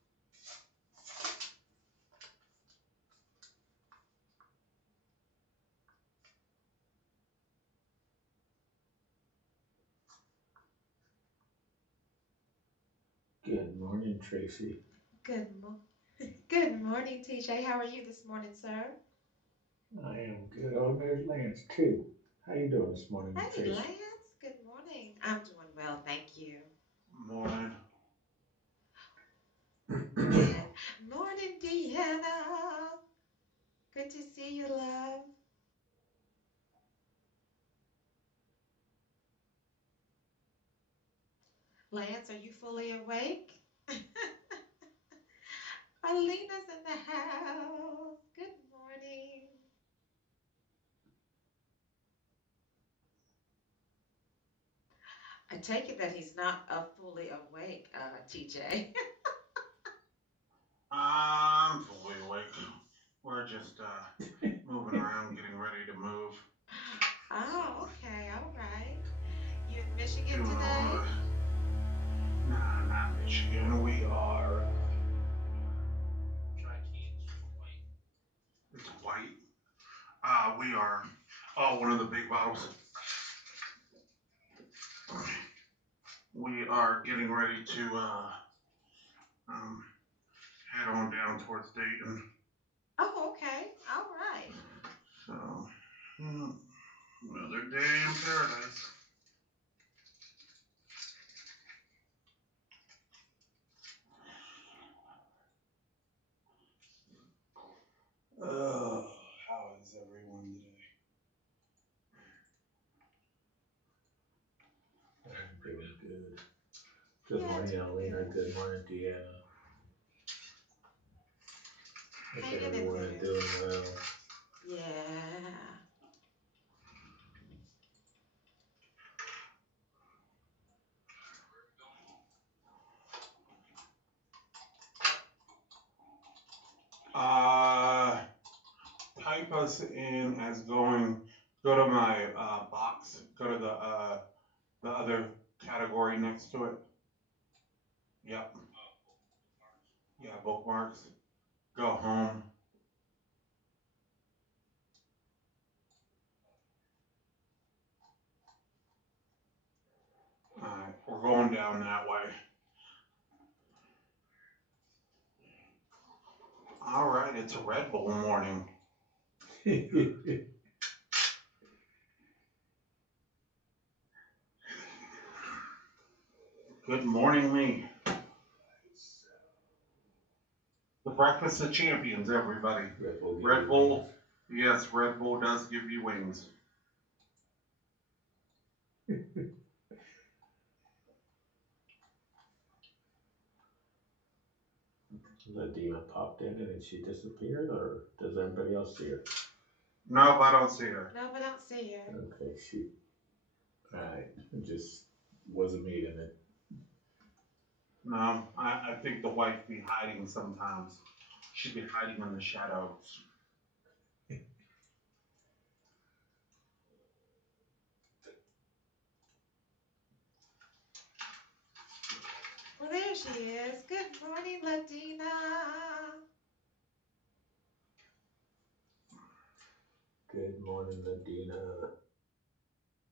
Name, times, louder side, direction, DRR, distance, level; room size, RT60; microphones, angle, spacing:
voice 1, 1.0-1.5 13.4-14.7 19.9-22.0 22.4-23.8 29.9-30.7 64.2-64.5 64.9-65.0 115.2-116.3 117.3-119.4 122.3-124.0 134.5-134.6 136.5-136.7 169.5-170.4 178.7-179.4 183.0-183.9 186.1-186.2 189.1-189.4 189.9-190.2 195.5-199.2 202.1-202.8 203.9-205.0 205.4-206.3 206.7-206.8 214.3-214.4 218.2-218.3 222.1-222.2 230.3-231.9, right 2 dB, 90° right, -2 dB, 0.5 m, -36 dB
voice 2, 15.2-15.8 16.2-18.9 23.4-26.7 28.9-29.1 30.1-33.0 33.9-35.3 41.9-43.6 43.9-44.6 45.3-49.6 55.0-59.3 66.7-67.0 67.3-71.1 93.0-94.5 117.3-118.3 122.4-123.2 124.6-125.8 127.4-127.6 201.1-202.2 222.8-226.2, left 3 dB, 75° left, 3 dB, 0.4 m, -39 dB
voice 3, 27.1-27.8 60.9-62.8 63.2-64.1 64.7-66.3 67.0-67.1 70.3-71.1 72.4-74.9 76.6-77.0 78.7-79.3 79.9-81.0 81.3-82.7 82.9-83.7 84.7-85.5 86.3-88.4 89.5-89.8 90.7-92.2 95.3-95.6 96.0-96.5 96.8-96.9 97.2-98.9 100.9-101.0 104.3-104.6 108.4-110.5 115.3-115.4 115.8-115.9 120.3-120.5 122.1-122.6 123.4-123.5 124.0-124.1 129.2-129.4 131.2-131.3 135.0-135.1 137.1-138.2 139.2-141.1 141.6-144.2 144.8-145.3 145.6-146.7 148.3-148.4 148.7-148.9 150.2-150.9 151.8-152.4 160.6-162.4 166.7-168.6 171.1-171.3 174.6-175.8 176.8-178.2 181.1-182.9 183.4-184.0 184.5-186.4 200.1-201.1 208.0-210.8 211.5-213.2 221.2-221.4 221.9-222.4, right 1 dB, 40° right, -2 dB, 0.5 m, -33 dB
sound 1, 67.7-77.9, left 1 dB, 15° left, 0.4 m, -34 dB
2.5 x 2.0 x 2.4 m, 0.37 s
head